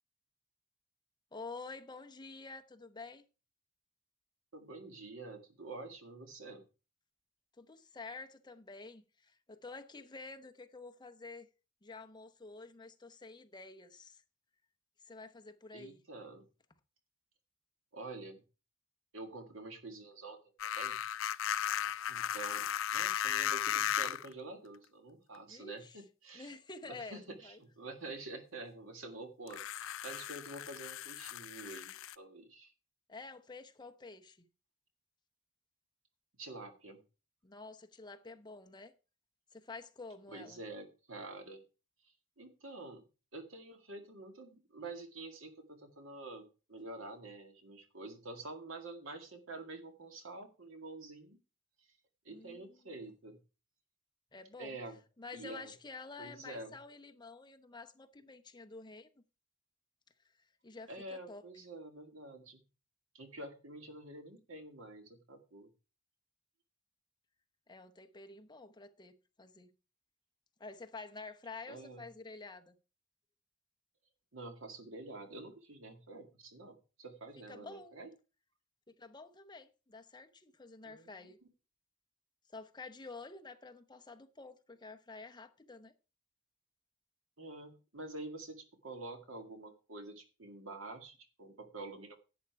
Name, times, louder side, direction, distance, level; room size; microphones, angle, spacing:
voice 1, 1.3-3.2 7.6-11.5 11.8-14.2 15.0-16.0 25.5-26.0 26.3-27.6 33.1-34.5 37.4-38.9 39.5-40.6 52.3-53.0 54.3-54.8 55.2-59.2 60.6-61.4 67.7-69.7 70.6-72.8 77.5-77.9 78.9-81.4 82.5-85.9, left 3 dB, 20° left, 0.9 m, -49 dB
voice 2, 4.5-6.6 15.7-16.4 17.9-18.4 19.1-21.0 22.1-26.5 26.9-32.7 36.4-37.0 40.3-41.6 42.4-43.0 43.3-51.4 51.8-51.9 52.2-53.4 54.6-55.0 55.3-55.7 56.2-56.7 60.9-62.6 63.1-65.7 71.7-72.0 74.3-78.1 80.8-81.3 87.4-92.1, right 2 dB, 80° right, 2.1 m, -48 dB
sound 1, 20.6-24.3 25.3-25.4 29.5-32.1, left 10 dB, 75° left, 0.5 m, -36 dB
11.0 x 8.6 x 4.7 m
head